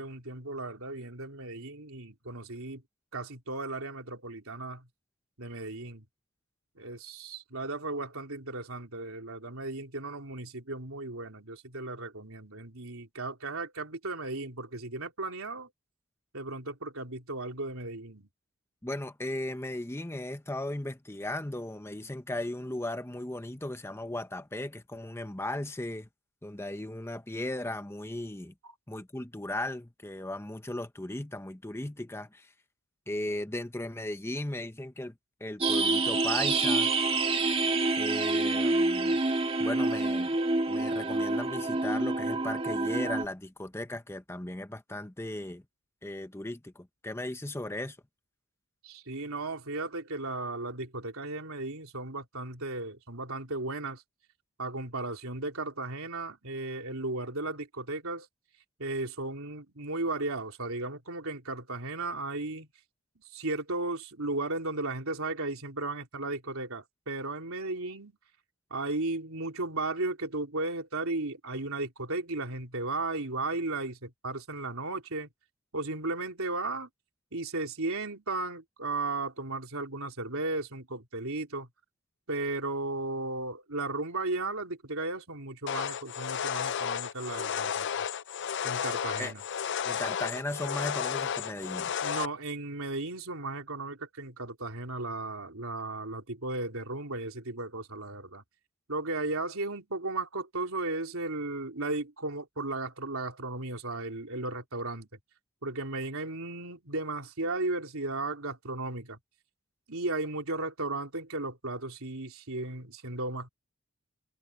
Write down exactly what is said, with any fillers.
un tiempo, la verdad, viviendo en Medellín y conocí casi todo el área metropolitana de Medellín. Es, la verdad fue bastante interesante. La verdad, Medellín tiene unos municipios muy buenos. Yo sí te les recomiendo. ¿Y qué, qué has qué has visto de Medellín? Porque si tienes planeado, de pronto es porque has visto algo de Medellín. Bueno, eh, Medellín he estado investigando, me dicen que hay un lugar muy bonito que se llama Guatapé, que es como un embalse, donde hay una piedra muy, muy cultural, que van muchos los turistas, muy turística. Eh, dentro de Medellín me dicen que el, el pueblito Paisa, eh, bueno, me, me recomiendan visitar lo que es el Parque Lleras, las discotecas, que también es bastante eh, turístico. ¿Qué me dices sobre eso? Sí, no, fíjate que la- las discotecas allá en Medellín son bastante, son bastante buenas. A comparación de Cartagena, eh, el lugar de las discotecas eh, son muy variados. O sea, digamos como que en Cartagena hay ciertos lugares en donde la gente sabe que ahí siempre van a estar las discotecas, pero en Medellín hay muchos barrios que tú puedes estar y hay una discoteca y la gente va y baila y se esparce en la noche o simplemente va y se sientan a tomarse alguna cerveza, un coctelito, pero la rumba allá, las discotecas allá son mucho más, son mucho más económicas la verdad, que en Eh, Cartagena. en Cartagena son más económicos que Medellín. No, en Medellín son más económicas que en Cartagena la, la, la tipo de, de rumba y ese tipo de cosas, la verdad. Lo que allá sí es un poco más costoso es el, la, di- como por la, gastro, la gastronomía, o sea, el, en los restaurantes. Porque en Medellín hay mu- demasiada diversidad gastronómica y hay muchos restaurantes en que los platos sí siguen siendo más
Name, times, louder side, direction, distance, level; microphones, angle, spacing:
voice 1, 0.0-2.8 3.1-4.9 5.4-6.0 6.8-15.7 16.3-18.3 28.6-28.7 48.8-54.0 54.6-58.3 58.8-62.7 63.3-68.2 68.7-75.3 75.7-76.9 77.3-81.7 82.3-87.9 88.6-89.4 92.0-98.4 98.9-105.1 105.6-109.2 109.9-113.5, right 2 dB, 75° right, 3.4 m, -35 dB
voice 2, 18.8-26.1 26.4-28.5 28.9-32.5 33.1-35.1 35.4-36.9 38.0-39.2 39.6-40.3 40.7-45.6 46.0-48.0 89.2-89.3 89.8-91.9, left 1 dB, 10° left, 0.9 m, -36 dB
sound 1, 35.6-43.3, right 2 dB, 25° right, 1.8 m, -27 dB
sound 2, 85.7-92.3, left 8 dB, 55° left, 0.4 m, -33 dB
head